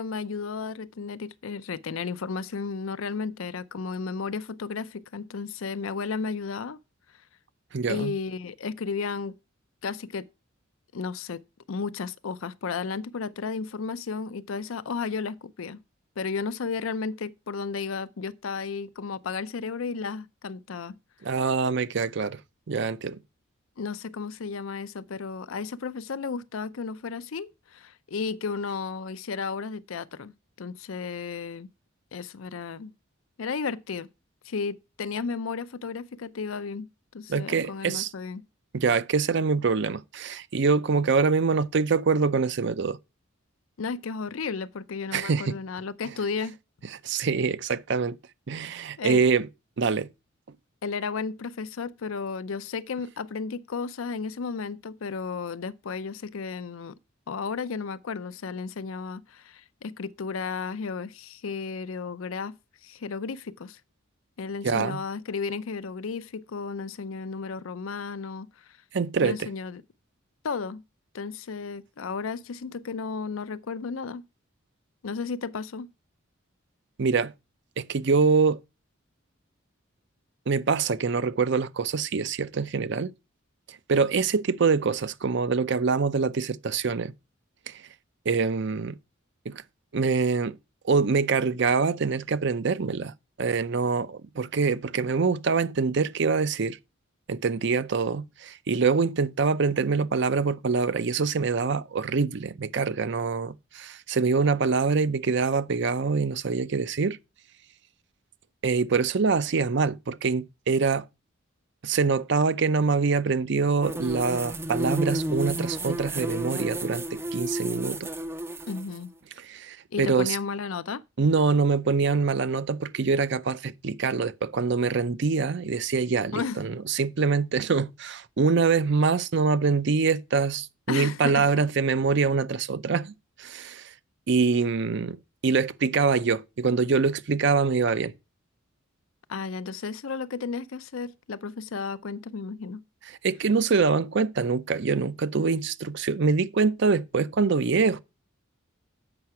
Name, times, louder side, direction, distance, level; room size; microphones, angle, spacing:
voice 1, 0.0-6.8 7.9-9.3 9.8-10.3 10.9-11.4 11.7-15.8 16.2-21.0 23.8-30.3 30.6-31.7 32.1-32.9 33.4-34.1 34.4-36.9 37.1-38.4 43.8-46.6 49.0-49.3 50.8-56.9 57.3-62.5 62.8-63.8 64.4-68.5 69.2-69.8 70.4-70.8 71.1-74.2 75.0-75.9 118.7-119.1 119.9-121.0 126.3-126.6 130.9-131.5 139.3-142.8, left 5 dB, 85° left, 0.5 m, -33 dB
voice 2, 7.7-8.1 21.2-22.4 22.7-23.2 37.3-38.1 38.7-43.0 45.1-45.6 47.0-48.2 48.5-49.5 49.8-50.1 64.6-65.0 68.9-69.5 77.0-77.3 77.8-78.6 80.5-83.1 83.9-87.1 87.7-87.8 88.3-89.0 89.5-89.6 89.9-90.6 90.8-96.8 97.3-107.2 108.6-111.1 111.8-118.1 119.4-120.4 121.2-133.1 133.4-133.9 134.3-135.2 135.4-138.1 143.2-148.0, right 4 dB, 60° right, 0.6 m, -25 dB
sound 1, 113.8-119.0, right 1 dB, 10° right, 0.4 m, -31 dB
7.8 x 5.7 x 5.7 m
head